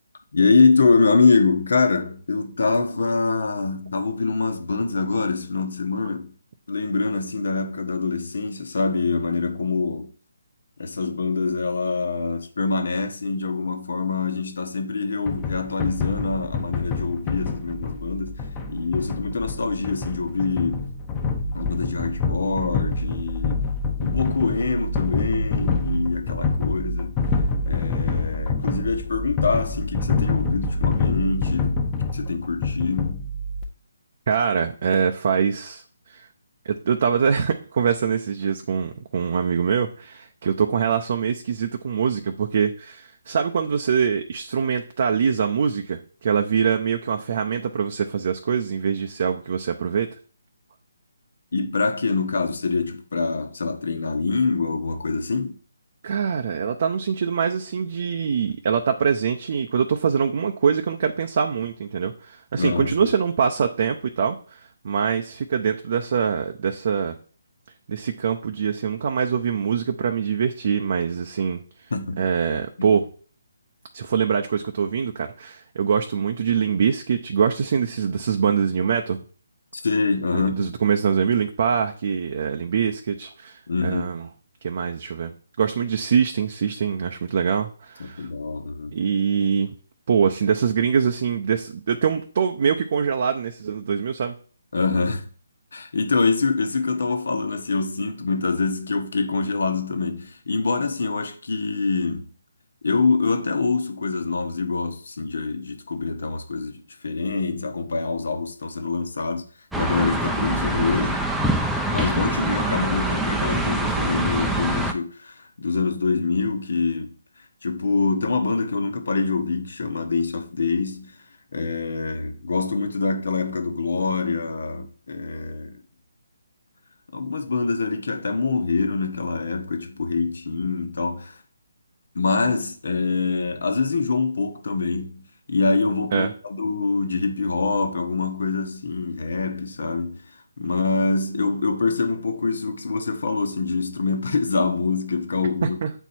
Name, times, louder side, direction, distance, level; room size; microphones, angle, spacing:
voice 1, 0.3-6.3 6.7-10.1 10.8-20.9 21.5-23.6 24.0-27.2 27.6-31.8 32.1-33.3 51.5-55.6 62.6-63.1 71.9-72.2 72.8-72.9 79.8-80.7 83.7-84.1 88.0-88.9 94.7-95.2 95.7-102.3 102.8-109.5 109.7-111.3 111.9-117.1 117.6-121.2 121.5-125.8 127.1-131.4 132.1-140.3 140.6-145.8, left 4 dB, 65° left, 1.2 m, -24 dB
sound 1, 15.3-33.6, left 3 dB, 20° left, 1.0 m, -26 dB
voice 2, 34.3-36.3 36.6-50.2 56.0-67.2 67.9-71.9 72.2-73.0 73.9-79.2 80.3-84.2 84.6-88.3 88.9-89.7 90.1-94.3 136.1-136.3 145.8-145.9, right 6 dB, 50° right, 0.6 m, -24 dB
sound 2, 109.7-114.9, right 1 dB, ahead, 0.6 m, -24 dB
7.9 x 4.5 x 4.3 m
figure-of-eight pair, 150°, 0 cm